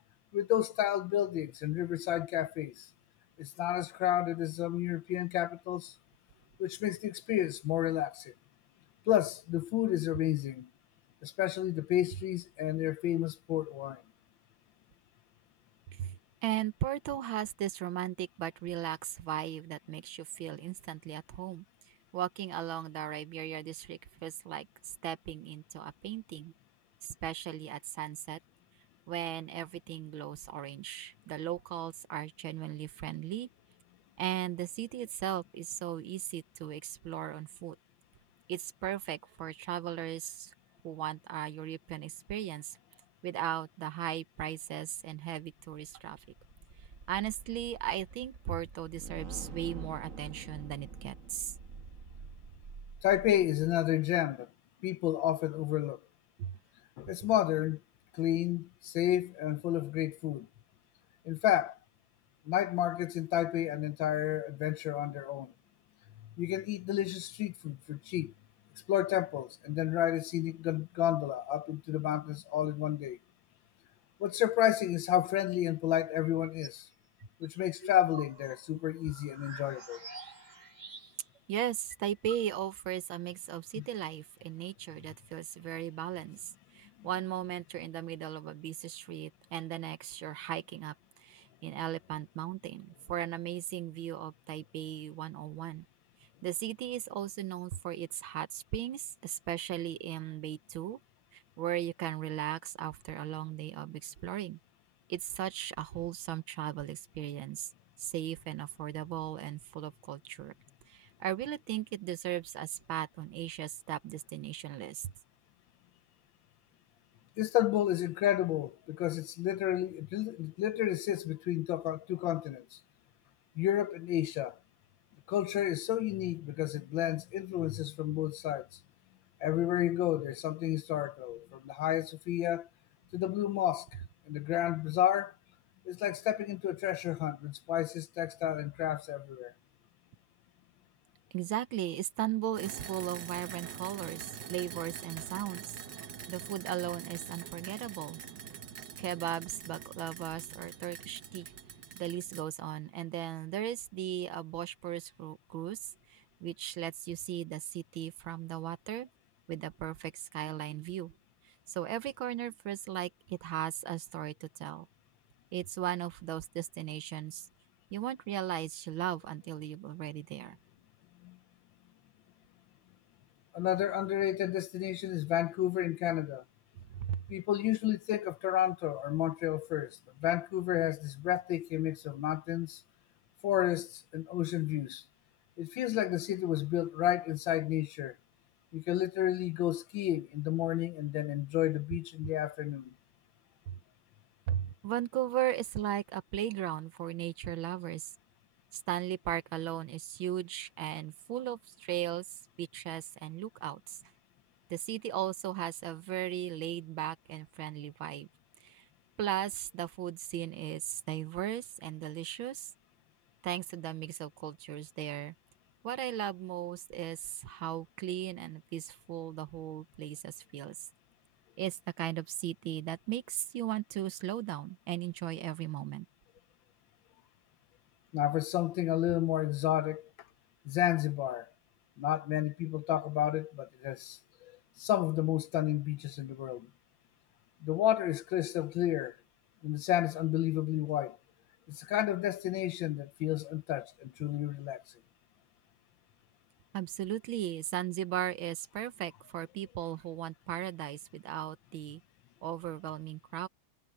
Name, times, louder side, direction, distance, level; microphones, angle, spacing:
voice 1, 0.3-2.9 3.4-5.9 6.6-8.3 9.1-10.7 11.2-14.0 53.0-54.5 54.8-56.0 57.0-57.8 58.1-60.5 61.2-61.8 62.5-65.5 66.4-68.3 68.9-73.2 74.2-76.9 77.4-80.1 83.8-83.9 87.0-87.1 117.4-122.8 123.6-124.6 125.3-128.7 129.4-132.7 133.1-133.9 134.3-135.3 135.9-139.5 171.2-171.4 173.5-176.4 177.3-182.8 183.4-185.0 185.6-188.2 188.7-192.9 228.1-230.1 230.6-231.5 232.0-234.2 234.8-236.7 237.6-239.2 239.6-241.2 241.7-244.8, left 12 dB, 80° left, 1.5 m, -31 dB
voice 2, 16.4-21.6 22.1-24.7 25.0-26.5 27.2-28.4 29.1-33.5 34.2-37.8 38.5-40.5 40.8-42.7 43.2-46.2 47.1-51.5 56.4-56.6 81.5-90.9 91.2-95.8 96.4-101.0 101.3-104.6 105.1-107.7 108.0-110.5 110.9-115.0 141.3-145.6 146.3-148.2 149.0-151.4 152.0-155.8 156.1-159.1 159.5-161.1 161.7-164.9 165.5-167.4 167.9-170.6 176.9-177.2 193.7-193.8 194.5-198.1 198.9-202.2 202.6-204.0 204.7-208.3 208.6-208.8 209.2-212.7 213.4-215.3 215.8-220.7 221.6-226.1 246.7-252.0 252.4-253.5, right 12 dB, 90° right, 1.7 m, -37 dB
sound 1, 45.5-53.8, right 5 dB, 45° right, 1.6 m, -47 dB
sound 2, 76.2-76.8 77.2-81.4 81.6-81.7 81.9-82.9, right 3 dB, 25° right, 1.4 m, -48 dB
sound 3, 142.6-152.4, right 8 dB, 65° right, 1.8 m, -45 dB
omnidirectional pair, 2.1 m